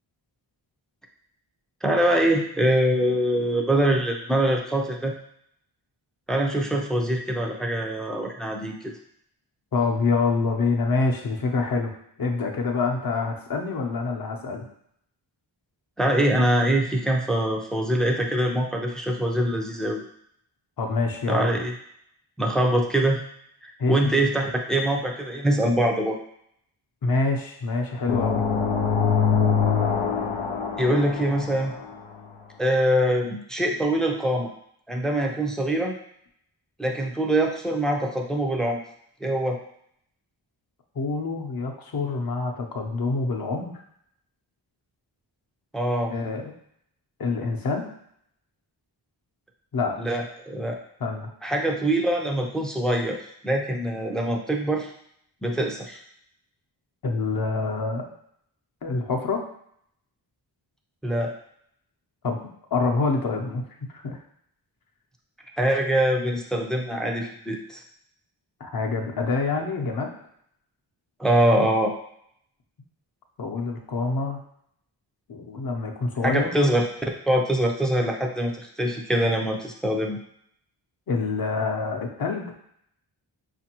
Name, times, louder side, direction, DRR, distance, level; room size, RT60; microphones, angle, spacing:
voice 1, 1.8-5.1 6.3-8.9 16.0-20.0 21.3-21.7 22.4-23.2 23.6-26.2 30.8-31.7 32.6-34.5 34.9-35.9 36.8-38.8 39.2-39.6 45.7-46.1 50.0-50.7 51.4-53.2 53.4-54.9 55.4-56.0 61.0-61.3 65.6-67.8 71.2-71.9 76.2-76.8 77.3-80.2, right 1 dB, ahead, 1 dB, 0.5 m, -23 dB
voice 2, 9.7-11.9 12.2-14.7 20.8-21.5 23.8-24.2 27.0-28.4 40.9-43.8 46.1-46.5 47.2-47.9 49.7-50.1 51.0-51.3 57.0-58.1 58.8-59.4 62.2-64.2 68.6-70.1 73.4-74.4 75.3-76.6 81.1-82.5, left 3 dB, 45° left, 1 dB, 0.7 m, -26 dB
sound 1, 28.1-31.9, left 6 dB, 85° left, 0.6 m, -24 dB
5.1 x 2.5 x 2.9 m, 0.70 s
wide cardioid pair, 85°, 48 cm